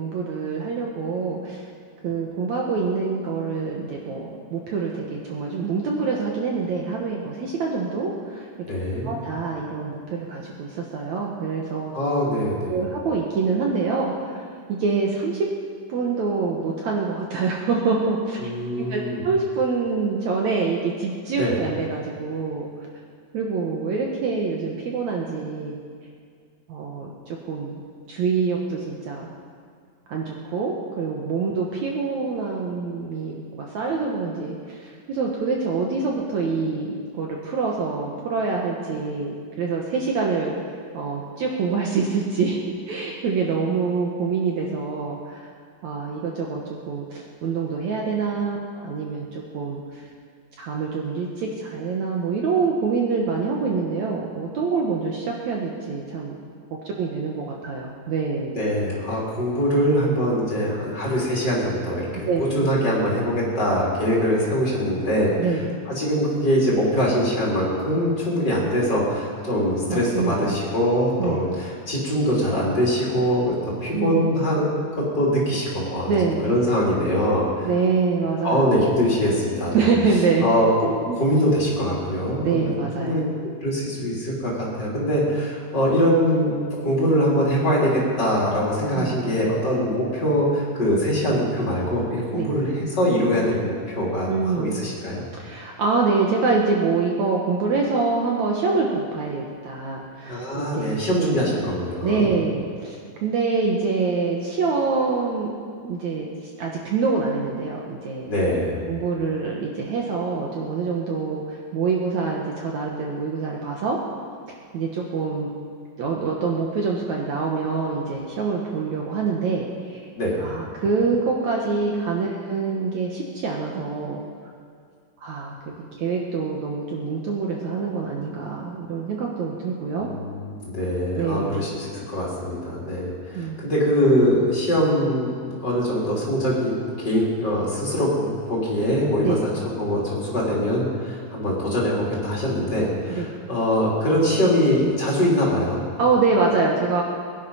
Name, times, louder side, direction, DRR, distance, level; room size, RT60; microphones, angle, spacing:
voice 1, 0.0-1.7 2.0-8.5 9.0-11.9 12.7-14.4 14.7-15.5 15.9-18.4 18.8-22.7 23.3-25.8 26.7-27.8 28.1-29.3 30.1-40.6 40.9-42.6 42.9-45.5 45.8-50.0 50.6-56.4 56.7-58.5 62.2-62.7 65.4-65.8 69.9-70.6 71.2-71.5 73.9-74.3 76.1-76.5 77.6-78.9 79.7-80.5 81.1-81.2 82.4-83.2 88.9-89.2 92.3-92.5 94.3-94.8 95.4-100.9 101.2-101.4 102.0-105.5 105.8-106.3 106.6-108.3 108.9-114.0 114.7-115.5 116.0-120.0 120.4-124.3 125.2-130.1 131.1-131.8 133.3-133.7 139.2-139.4 143.1-143.3 146.0-147.0, right 4 dB, 65° right, -1 dB, 2.2 m, -25 dB
voice 2, 8.7-9.1 11.9-12.8 18.4-19.2 21.4-21.6 58.5-65.6 65.9-76.1 76.4-77.7 78.4-80.0 80.4-83.2 83.6-95.2 100.3-102.3 108.3-108.7 120.2-120.4 130.0-139.4 139.8-145.8, equal, 30° left, -5 dB, 3.7 m, -23 dB
21.5 x 10.5 x 5.6 m, 2.1 s
omnidirectional pair, 4.1 m